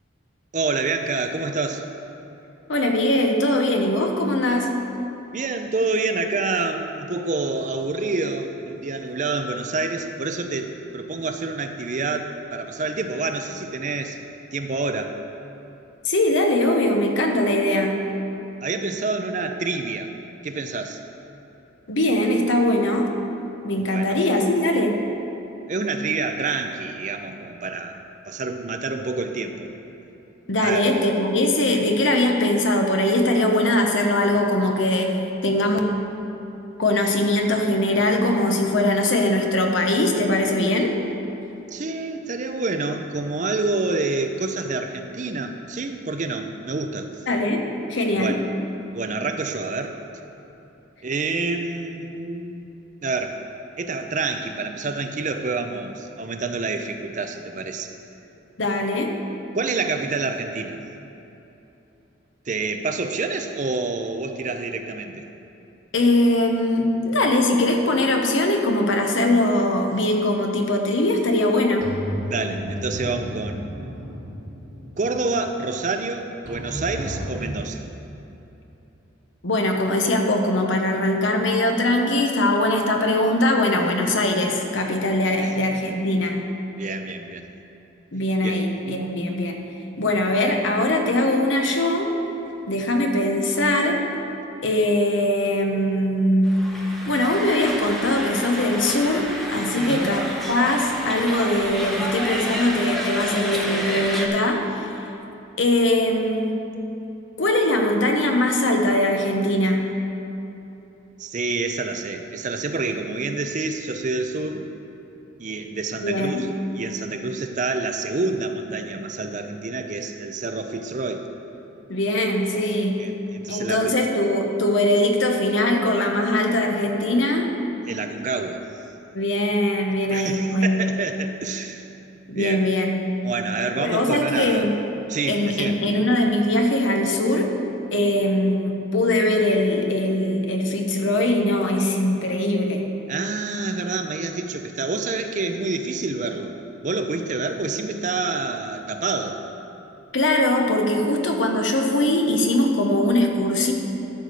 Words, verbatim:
Hola Bianca, ¿cómo estás? Hola Miguel, ¿todo bien? ¿Y vos cómo andás? Bien, todo bien acá, un poco aburrido, un día nublado en Buenos Aires, por eso te propongo hacer una actividad para pasar el tiempo. Va, no sé si tenés tiempo ahora. Sí, dale, obvio, me encanta la idea. Había pensado en una trivia. ¿Qué pensás? Bien, está bueno. Me Bueno, encantaría, sí, dale. es una trivia tranqui, digamos, como para pasar, matar un poco el tiempo. A ver, Dale, ¿te parece? ¿De qué lo habías pensado? Por ahí estaría bueno de hacerlo algo como que tengamos conocimiento general como si fuera, no sé, de nuestro país, ¿te parece bien? sí, estaría bueno, como algo de cosas de Argentina, ¿sí? ¿Por qué no? Me gusta. Dale, Bueno, genial. bueno, arranco yo, a ver. Eh, a ver, esta tranqui, para empezar tranquilo, después vamos aumentando la dificultad, si te parece. Dale. ¿Cuál es la capital de Argentina? ¿Te paso opciones o vos tirás directamente? Em, dale, si querés poner opciones como para hacerlo bien como tipo trivia, estaría bueno. Dale, entonces vamos con Córdoba, Rosario, Buenos Aires o Mendoza. Bueno, como decías vos, como para arrancar medio tranqui, estaba buena esta pregunta. Bueno, Buenos Aires, capital de, Ar- de Argentina. Bien, bien, bien. Bien ahí, Bien. bien, bien, bien. Bueno, a ver, ahora te hago una yo. Déjame pensar. Eh, bueno, vos me habías contado que sos del sur, así que Ujú. capaz algo de lo que estoy pensando te, te va a servir mi pregunta. Eh, ¿cuál es la montaña más alta de Argentina? Sí, esa la sé. Esa la sé porque, como bien decís, yo soy del sur y de Santa Cruz, y Bien. en Santa Cruz está la segunda montaña más alta de Argentina, que es el Cerro Fitzroy. Bien, sí. Eh, Entonces la, Entonces, tu, tu veredicto final con la más alta de Argentina. el Aconcagua. Bien, bien ahí, muy bien. Bien, Bien. bien. Bueno, a ver, Bueno, vamos vos con sabés una. que Sí, en, en- en decime. uno de mis viajes al sur eh, pude ver el, el, el Fitzroy y no, es increíble. Ah, es verdad, me habías dicho que está. Vos sabés que es muy difícil verlo. ¿Vos lo pudiste ver? Porque siempre está tapado. Claro, porque justo cuando yo fui hicimos como una excursión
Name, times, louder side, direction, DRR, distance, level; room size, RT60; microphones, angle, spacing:
voice 1, 0.5-1.9 5.3-14.2 14.5-15.1 18.6-20.1 20.4-21.0 23.8-24.2 25.7-28.0 28.3-29.7 30.6-30.9 41.7-47.3 48.1-48.5 48.9-50.0 51.0-52.6 53.0-53.4 53.8-57.9 59.6-60.8 62.5-65.3 72.2-73.7 75.0-77.8 85.4-85.6 86.8-87.4 88.4-88.6 99.8-100.2 111.2-114.7 115.4-121.3 123.0-123.9 127.9-128.6 130.1-131.9 132.4-132.6 133.2-134.7 135.1-135.8 143.1-146.5 146.8-149.4, right 3 dB, 40° right, 6 dB, 0.5 m, -27 dB
voice 2, 2.7-4.7 16.0-18.0 21.9-23.1 23.6-25.0 30.5-35.1 35.4-35.8 36.8-40.9 47.3-48.4 58.6-59.1 65.9-71.9 79.4-86.4 88.1-89.6 90.0-92.1 92.7-94.0 94.6-96.5 97.1-104.9 105.6-106.6 107.4-109.8 116.0-116.4 121.9-123.0 123.5-127.5 129.1-130.9 132.3-133.0 133.8-134.7 135.3-137.5 137.9-142.8 150.1-153.7, left 1 dB, 70° left, 3 dB, 1.1 m, -21 dB
sound 1, 71.8-77.5, equal, 75° right, 2.7 m, -33 dB
sound 2, 96.4-104.3, equal, ahead, 0.9 m, -30 dB
12.5 x 5.0 x 6.7 m, 3.0 s
head